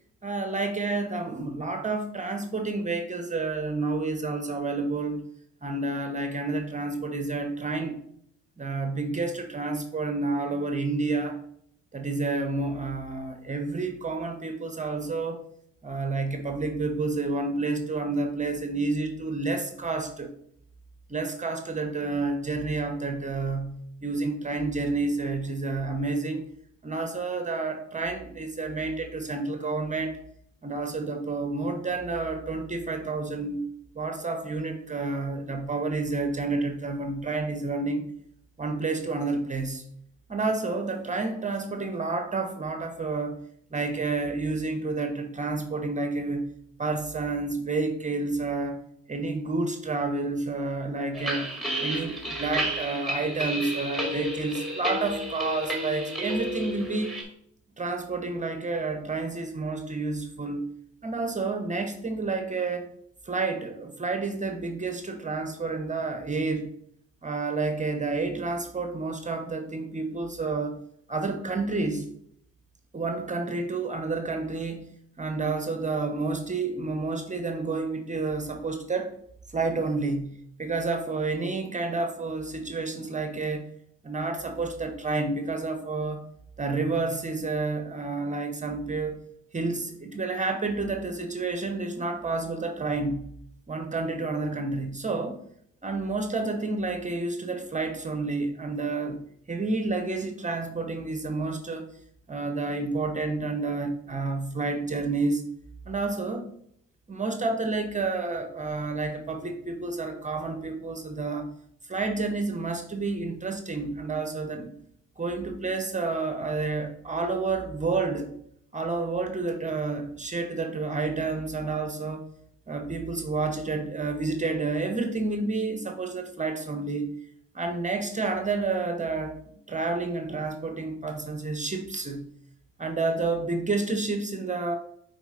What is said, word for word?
Uh, like uh, the lot of transporting vehicles uh, now is also available, and uh, like another transport is a train, the biggest transport in all over India. That is a mo- uh, every common people's also uh, like a public people's uh, one place to another place and easy to less cost less cost to that uh, journey of that uh, using train journeys, uh, which is uh, amazing. And also the train is uh, maintained to central government, and also the pro- more than uh, twenty-five thousand watts of unit uh, the power is uh, generated the one train is running one place to another place. And also the train transporting lot of lot of uh, like uh, using to that transporting like uh, persons vehicles, uh, any goods travels, uh, like uh, any black uh, items, uh, vehicles, lot of cars, bikes, everything will be transporting like uh, trains is most useful. And also next thing like a flight flight is the biggest transfer in the air, uh, like uh, the air transport most of the thing people's uh, other countries, one country to another country. And also the mostly mostly then going with uh, supposed that flight only because of uh, any kind of uh, situations like a not supposed the train because of uh, the rivers is uh, uh, like some pe- hills, it will happen to that situation, it's not possible the train one country to another country. So and most of the thing like uh, used to that flights only, and the heavy luggage transporting is the most uh, uh, the important and uh, uh, flight journeys. And also most of the like uh, uh, like public peoples or common people, so the flight journeys must be interesting. And also that going to place uh, uh, all over world, all over world to that uh, share to that uh, items. And also uh, people's watched it, uh, visited, uh, everything will be supposed that flights only. And next another uh, the traveling and transporting persons is ships, and uh, the biggest ships in the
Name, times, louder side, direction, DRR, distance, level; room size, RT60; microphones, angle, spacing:
voice 1, 0.2-5.3 5.6-8.0 8.6-11.4 11.9-15.4 15.8-20.3 21.1-26.5 26.8-30.2 30.6-33.6 34.0-38.1 38.6-39.8 40.3-43.4 43.7-46.4 46.8-48.8 49.1-51.5 51.8-57.1 57.8-60.7 61.0-62.9 63.3-66.7 67.2-70.8 71.1-72.1 72.9-74.9 75.2-79.2 79.5-83.7 84.0-86.2 86.6-89.1 89.5-93.3 93.7-95.4 95.8-99.2 99.5-101.9 102.3-105.5 105.9-106.5 107.1-111.5 111.9-114.7 115.2-118.3 118.7-122.2 122.7-127.2 127.5-129.4 129.7-132.3 132.8-134.8, right 3 dB, 25° right, 7 dB, 0.8 m, -30 dB
sound 1, 51.1-57.2, right 1 dB, ahead, 1.9 m, -32 dB
5.3 x 4.2 x 4.8 m, 0.68 s
cardioid pair, 90°, 30 cm